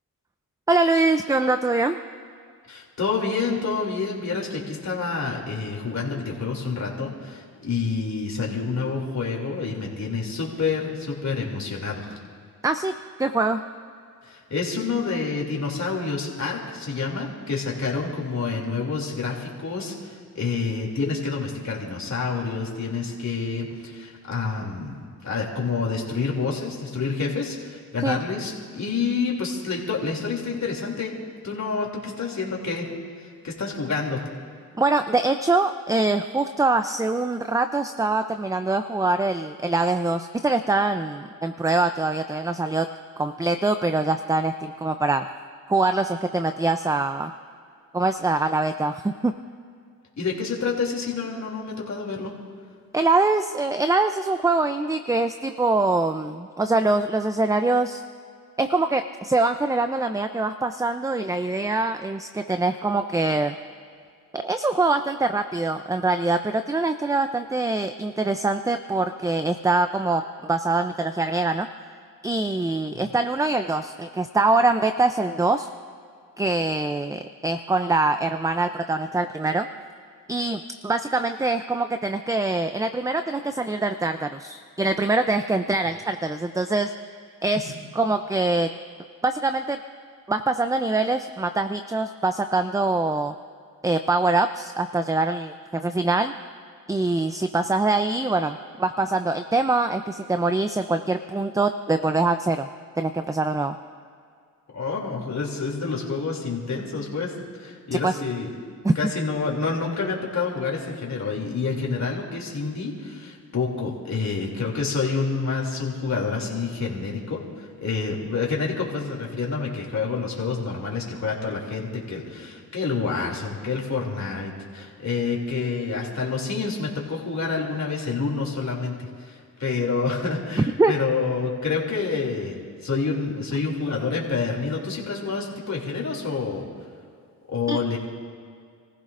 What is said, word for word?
Hola Luis, ¿qué onda? ¿Todo bien? Todo bien, todo bien. Vieras que aquí estaba eh, jugando videojuegos un rato y salió un nuevo juego y me tiene súper, súper emocionado. Ah, sí, ¿qué juego? Es uno de dinosaurios, Ark se llama, que sacaron como en nuevos gráficos. Eh, tienes que domesticar dinosaurios, tienes que am, a- como destruir bosses, destruir jefes, Sí. ganarles. Y pues la, hito- la historia está interesante. ¿Tú no, tú qué estás haciendo? ¿Qué, qué estás jugando? Bueno, de hecho, eh, justo hace un rato estaba terminando de jugar el, el Hades dos. Viste que está en, en prueba todavía, todavía no salió completo, pero ya está en Steam como para jugarlo si es que te metías a, ¿cómo es? A, a la beta. ¿Y de qué se trata ese? Sí, no, no, no me ha tocado verlo. El Hades, eh, el Hades es un juego indie que es tipo, mm, o sea, los, los escenarios es como que se van generando a la medida que vas pasando y la idea es que tenés como que es un juego bastante rápido, en realidad, pero tiene una historia bastante interesante porque está como basado en mitología griega, ¿no? Y está el uno y el dos. El que está ahora en beta es el dos, que es con la hermana del protagonista del primero. Y básicamente es como que tenés que, en el primero tenés que salir del Tartarus y en el primero tenés que entrar al Tartarus. Entonces es como que básicamente vas pasando niveles, matas bichos, vas sacando eh, power-ups hasta llegar al jefe final. Y si pasas de ahí, bueno, vas pasando. El tema es que si te morís en cualquier punto, te volvés a cero. Tenés que empezar de nuevo. Oh, es, es de los juegos intensos, pues. Y Sí, ahora pues. sí, casi no, no, nunca me ha tocado jugar ese género. Y, y en general lo que es indie, poco. Eh, creo que soy un más un jugador así genérico. Eh, genérico, pues refiriéndome que juego los juegos normales que juega toda la gente, que, que el Warzone, que el Fortnite, eh, que hasta los Sims me tocó jugar alguna vez el uno solamente. Pero, pero creo que soy un, soy un jugador empedernido. ¿Tú siempre has jugado ese tipo de géneros o, o le...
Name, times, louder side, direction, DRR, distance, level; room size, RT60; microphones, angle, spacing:
voice 1, 0.7-2.0 12.6-13.6 28.0-28.2 34.8-42.9 43.2-45.3 45.7-47.3 47.9-49.3 52.9-58.0 58.6-63.5 64.3-71.7 72.2-75.7 76.4-79.7 80.3-86.9 87.4-88.7 89.2-89.8 90.3-93.3 93.8-96.3 96.9-102.7 103.0-103.8 107.9-108.2 108.8-109.1 130.6-130.9 137.7-137.8, right 2 dB, 10° right, 9 dB, 0.5 m, -24 dB
voice 2, 2.7-12.2 14.2-24.9 25.2-31.1 31.4-32.9 33.4-34.3 50.2-52.3 72.9-73.0 104.7-108.5 108.9-132.6 132.8-136.7 137.5-138.0, left 4 dB, 50° left, -2 dB, 3.0 m, -28 dB
28.0 x 15.0 x 2.6 m, 2.2 s
cardioid pair, 70°, 36 cm